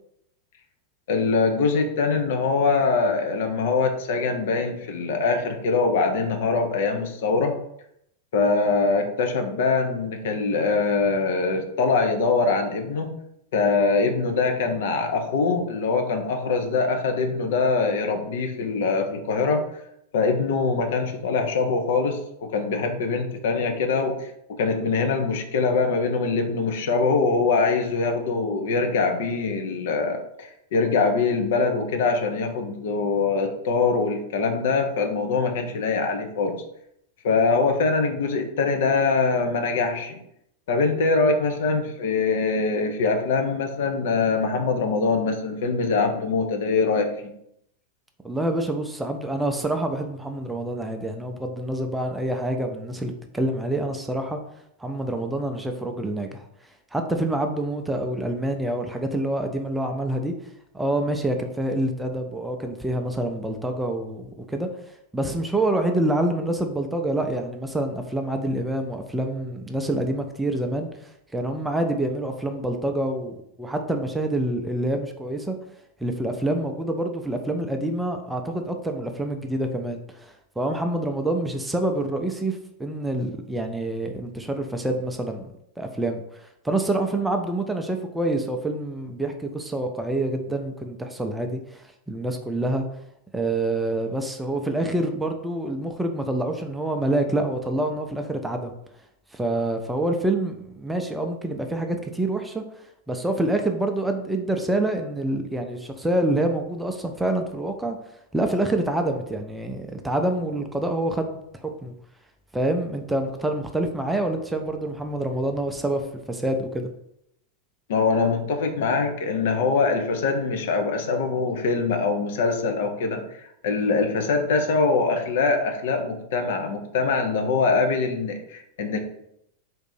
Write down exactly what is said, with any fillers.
الجزء التاني ان هو لما هو اتسجن باين في الاخر كده وبعدين هرب ايام الثورة. فاكتشف بقى ان كان آه، طلع يدور عن ابنه. فابنه ده كان اخوه اللي هو كان اخرس ده اخد ابنه ده يربيه في ال- في القاهرة. فابنه ما كانش طالع شبهه خالص وكان بيحب بنت تانية كده و- وكانت من هنا المشكلة بقى ما بينهم اللي ابنه مش شبهه وهو عايزه ياخده ويرجع بيه يرجع بيه البلد وكده عشان ياخد الطار والكلام ده. فالموضوع ما كانش لايق عليه خالص. فهو فعلا الجزء التاني ده ما نجحش. طب انت ايه رأيك مثلا في في افلام مثلا محمد رمضان مثلا فيلم زي عبده موتة ده ايه رأيك فيه؟ والله يا باشا بص، عبده انا الصراحه بحب محمد رمضان عادي، يعني هو بغض النظر بقى عن اي حاجه من الناس اللي بتتكلم عليه. انا الصراحه محمد رمضان انا شايفه راجل ناجح. حتى فيلم عبده موتة او الالماني او الحاجات اللي هو قديمه اللي هو عملها دي، اه ماشي، هي كان فيها قله ادب واه كان فيها مثلا بلطجه و- وكده. بس مش هو الوحيد اللي علم الناس البلطجه، لا، يعني مثلا افلام عادل امام وافلام الناس القديمه كتير زمان كانوا هم عادي بيعملوا افلام بلطجه و- وحتى المشاهد ال- اللي هي مش كويسه اللي في الافلام موجوده برضو في الافلام القديمه، اعتقد اكتر من الافلام الجديده كمان. فهو محمد رمضان مش السبب الرئيسي في ان ال... يعني انتشار الفساد مثلا في افلامه. فانا الصراحه فيلم عبده موت انا شايفه كويس، هو فيلم بيحكي قصه واقعيه جدا ممكن تحصل عادي للناس كلها. آه بس هو في الاخر برضو المخرج ما طلعوش ان هو ملاك، لا هو طلعه ان هو في الاخر اتعدم. ف... فهو الفيلم ماشي، اه ممكن يبقى فيه حاجات كتير وحشه، بس هو في الاخر برضو قد ادى رساله ان ال... يعني الشخصيه اللي هي موجوده اصلا فعلا في الواقع، لا في الاخر اتعدمت، يعني اتعدم والقضاء هو خد حكمه. فاهم؟ انت مختلف مختلف معايا ولا انت شايف برضو ان محمد رمضان هو السبب في الفساد وكده؟ هو انا متفق معاك ان هو الفساد مش هيبقى سببه فيلم او مسلسل او كده. ال- الفساد ده سببه اخلاق اخلاق مجتمع مجتمع اللي هو قابل ان ان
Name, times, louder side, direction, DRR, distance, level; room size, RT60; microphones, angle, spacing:
voice 1, 1.1-7.5 8.3-13.1 13.5-19.6 20.1-36.6 37.2-40.2 40.7-47.3 117.9-129.0, left 4 dB, 55° left, 5 dB, 0.6 m, -23 dB
voice 2, 48.2-54.4 54.8-56.4 56.9-60.3 60.7-64.7 65.1-75.6 76.0-86.2 86.6-92.8 93.3-98.7 99.3-102.6 103.1-108.0 108.3-111.9 112.5-116.9, right 1 dB, 5° right, 4 dB, 0.5 m, -27 dB
3.8 x 2.6 x 4.2 m, 0.76 s
figure-of-eight pair, 90°, 0 cm